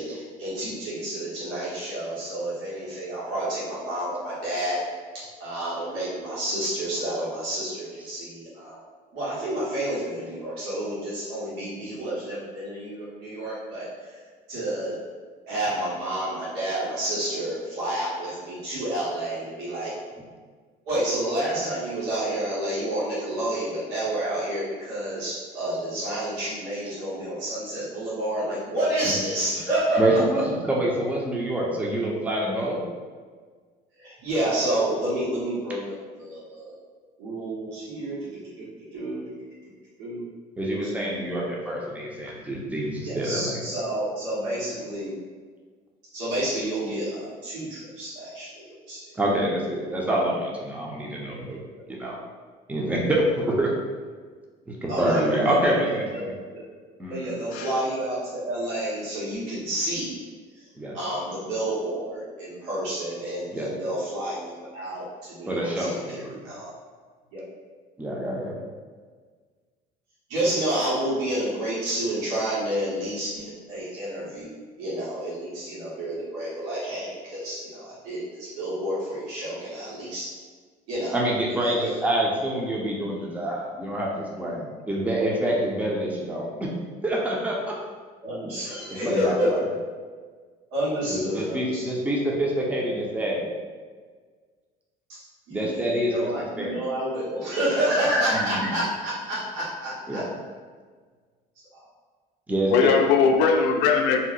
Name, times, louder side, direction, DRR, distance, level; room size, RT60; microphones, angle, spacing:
voice 1, 0.0-4.8 5.4-8.8 9.1-14.1 14.5-15.0 15.5-19.9 20.8-30.0 30.6-30.7 34.0-36.7 37.2-38.3 38.6-38.7 38.9-39.2 40.0-40.3 40.8-40.9 43.0-45.1 46.1-49.0 54.9-55.6 55.8-56.6 57.1-60.2 60.6-60.7 60.9-66.7 67.3-67.4 70.3-73.4 73.7-80.3 80.9-81.2 81.5-82.0 88.2-89.5 90.7-92.1 95.5-100.2 101.7-101.8, right 1 dB, 85° right, -10 dB, 1.4 m, -29 dB
voice 2, 30.0-30.4 30.7-32.8 40.6-43.8 49.2-51.6 51.9-52.2 52.7-53.7 54.7-56.1 57.0-57.3 60.7-60.9 63.5-63.7 65.5-66.6 68.0-68.6 81.1-86.7 87.0-87.8 88.9-89.7 91.1-93.5 95.5-96.3 96.6-96.7 98.3-98.7 100.1-100.3 102.5-102.9, right 1 dB, 10° right, -3 dB, 0.5 m, -26 dB
voice 3, 102.7-104.2, left 5 dB, 80° left, 4 dB, 0.4 m, -20 dB
2.7 x 2.0 x 3.9 m, 1.5 s
cardioid pair, 110°, 17 cm